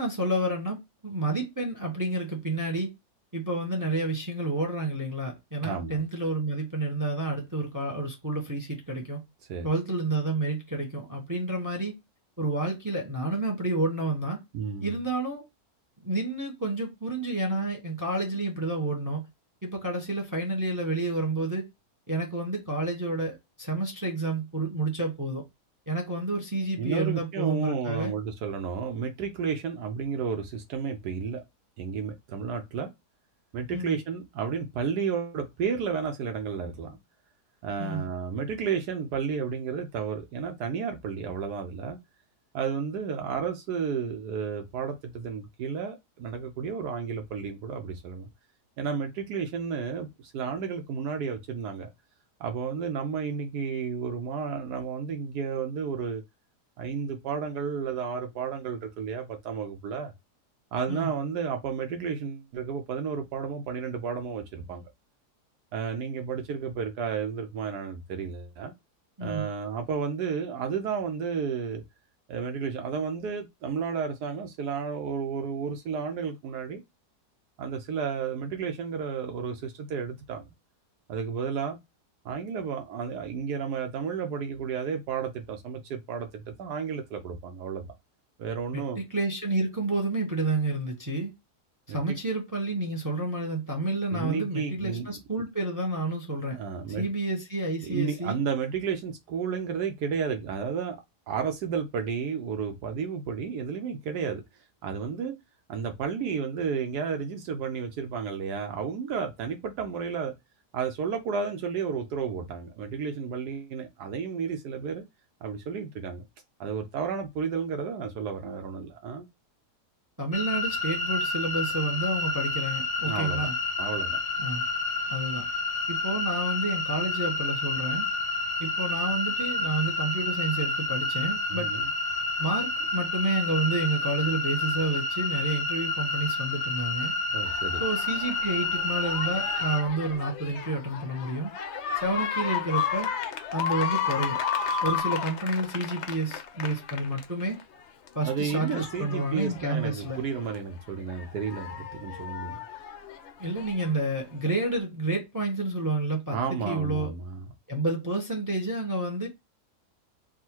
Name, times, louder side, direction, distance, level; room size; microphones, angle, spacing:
voice 1, 0.0-2.9 3.3-9.2 9.6-11.9 12.4-14.4 14.8-15.4 16.0-19.3 19.6-21.6 22.1-25.4 25.9-28.1 33.7-34.0 37.8-38.1 60.9-61.1 69.2-69.5 88.7-91.3 91.9-96.6 96.9-98.4 120.2-123.6 124.4-124.6 125.1-125.4 125.9-128.1 128.6-131.7 132.4-137.1 137.8-141.5 141.9-143.1 143.5-144.4 144.8-147.6 148.1-150.2 153.4-156.4 156.6-157.1 157.7-159.3, right 2 dB, 15° right, 0.6 m, -29 dB
voice 2, 5.6-6.0 9.5-9.7 14.5-14.9 26.8-31.4 31.8-32.9 33.5-37.0 37.6-42.0 42.5-48.3 48.8-51.9 52.4-56.2 56.8-60.1 60.7-64.9 65.7-68.7 69.2-71.8 72.3-76.8 77.6-80.5 81.1-81.8 82.2-87.8 88.4-89.0 91.9-92.2 94.1-95.1 96.5-97.1 97.8-101.0 101.3-104.4 104.8-105.3 105.7-110.3 110.7-115.0 115.4-116.2 116.6-119.3 123.0-123.5 123.8-124.2 131.5-131.9 137.3-137.8 148.2-152.6 156.3-157.4, right 6 dB, 80° right, 1.2 m, -32 dB
sound 1, 120.3-139.8, left 3 dB, 30° left, 0.9 m, -29 dB
sound 2, 137.5-147.6 148.1-150.6 151.1-153.9 154.7-154.8, left 8 dB, 65° left, 0.7 m, -33 dB
3.6 x 2.5 x 4.4 m
omnidirectional pair, 1.7 m